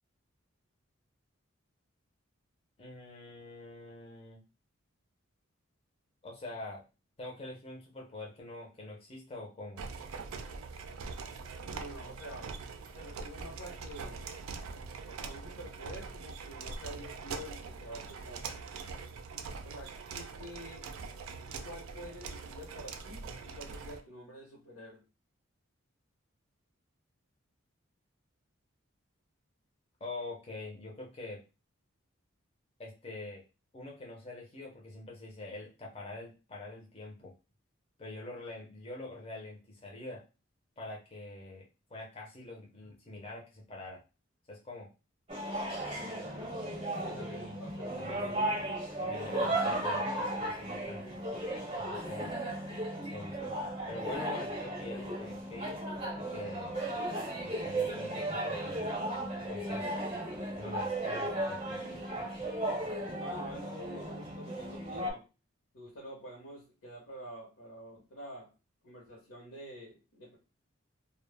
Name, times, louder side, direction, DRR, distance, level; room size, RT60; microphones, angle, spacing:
voice 1, 2.8-4.4 6.2-6.8 7.2-9.8 30.0-31.4 32.8-33.4 33.7-37.3 38.0-40.2 40.8-44.0 44.5-44.9 47.2-47.6 47.9-48.4 49.0-51.0 51.8-52.3 53.1-53.5 53.9-55.8 56.2-56.8 57.4-58.9 59.5-59.9 60.6-61.8, left 2 dB, 30° left, -2 dB, 0.5 m, -45 dB
sound 1, 9.8-24.0, right 4 dB, 85° right, 0.4 m, -43 dB
voice 2, 11.6-12.5 12.9-14.3 15.1-18.7 19.6-20.9 21.5-25.0 45.9-48.8 63.2-65.3 65.7-68.5 68.8-70.4, equal, 75° left, -4 dB, 0.8 m, -48 dB
Quiet Bar, 45.3-65.1, right 1 dB, 25° right, 0.6 m, -35 dB
2.1 x 2.0 x 3.2 m, 0.31 s
head